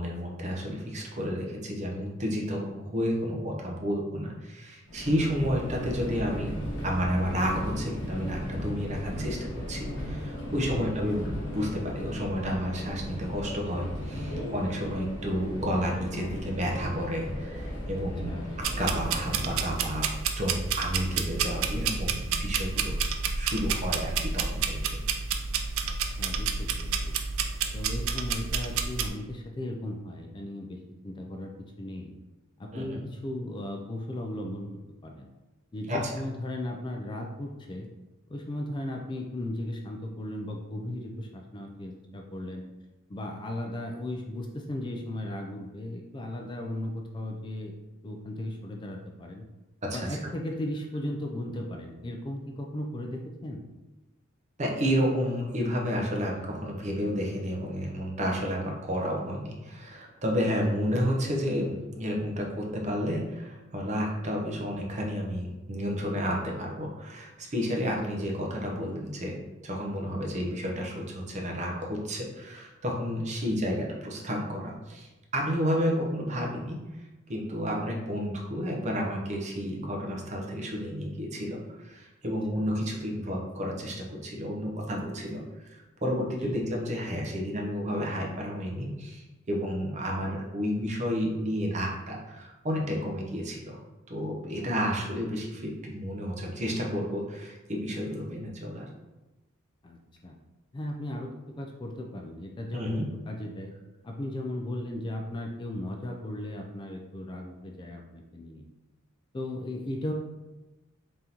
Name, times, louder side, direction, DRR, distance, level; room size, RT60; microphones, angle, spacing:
voice 1, 0.0-11.2 11.5-23.1 23.3-25.0 32.7-33.0 35.9-36.1 49.8-50.3 54.6-76.8 77.3-93.8 94.1-98.9 102.7-103.1, equal, 35° right, -1 dB, 0.7 m, -31 dB
Subway metro underground, 4.9-19.7, equal, 55° left, 1.3 m, -36 dB
voice 2, 10.5-10.9 17.9-18.5 25.8-27.2 27.7-31.5 31.8-32.2 32.6-34.7 35.0-35.3 35.7-37.9 38.3-42.6 43.1-47.7 48.0-49.5 49.9-53.6 73.4-73.5 82.2-82.7 86.4-86.6 94.6-94.7 95.1-95.3 99.8-100.4 100.7-103.7 104.0-108.6 109.3-110.1, left 1 dB, 25° left, 1 dB, 0.3 m, -36 dB
sound 1, 18.6-29.1, right 5 dB, 75° right, 0.4 m, -30 dB
3.9 x 3.6 x 2.8 m, 1.1 s
head